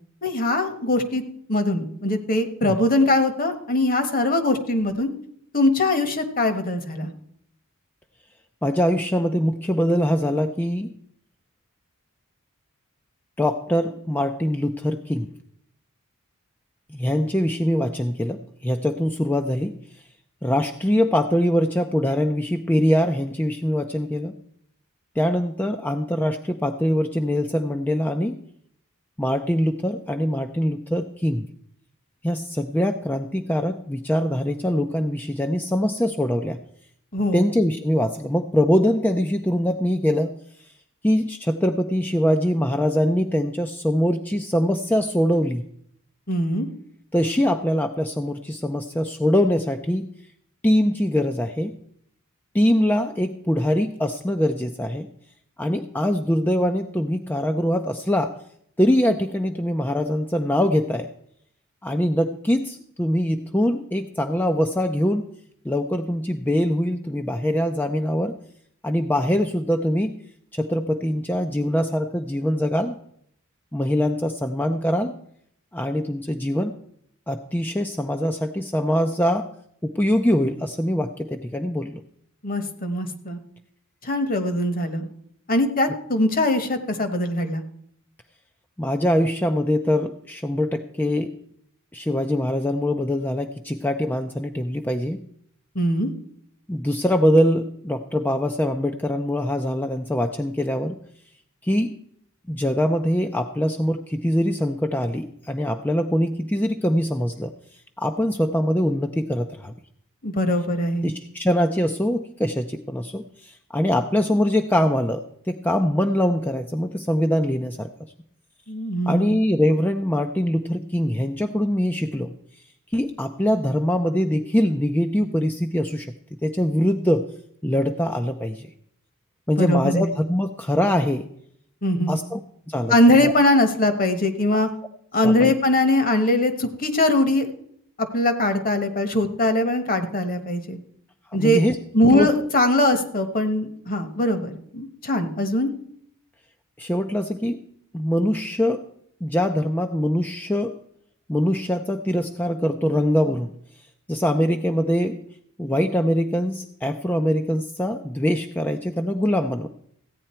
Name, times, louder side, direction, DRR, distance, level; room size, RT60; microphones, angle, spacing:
voice 1, 0.2-1.2 1.5-5.1 5.5-7.1 37.1-37.5 46.3-46.7 82.4-83.4 84.0-85.1 85.5-87.6 95.7-96.1 110.2-111.1 118.7-119.4 129.6-130.1 131.8-132.2 132.9-134.7 135.1-137.5 138.1-140.8 141.3-141.6 141.9-145.7, left 1 dB, 40° left, 8 dB, 1.3 m, -21 dB
voice 2, 8.6-10.9 13.4-15.3 16.9-19.7 20.4-24.4 25.2-28.4 29.2-31.5 32.2-36.6 37.3-40.4 41.0-45.6 47.1-50.0 50.6-51.8 52.5-55.1 55.6-58.3 58.8-61.1 61.8-65.2 65.6-68.4 68.8-70.2 70.5-73.0 73.7-75.1 75.7-76.7 77.3-79.5 79.8-82.0 88.8-91.3 91.9-95.2 96.7-101.0 101.6-101.9 102.5-107.5 108.0-109.7 111.0-117.9 119.1-122.3 122.9-126.1 126.4-127.2 127.6-128.7 129.5-131.3 132.1-132.4 132.7-133.0 133.2-133.3 135.2-135.5 141.3-141.8 142.1-142.3 146.8-147.6 147.9-148.9 149.2-150.8 151.3-153.5 154.1-155.2 155.6-159.7, equal, 10° left, 6 dB, 0.5 m, -23 dB
15.0 x 9.1 x 4.4 m, 0.68 s
head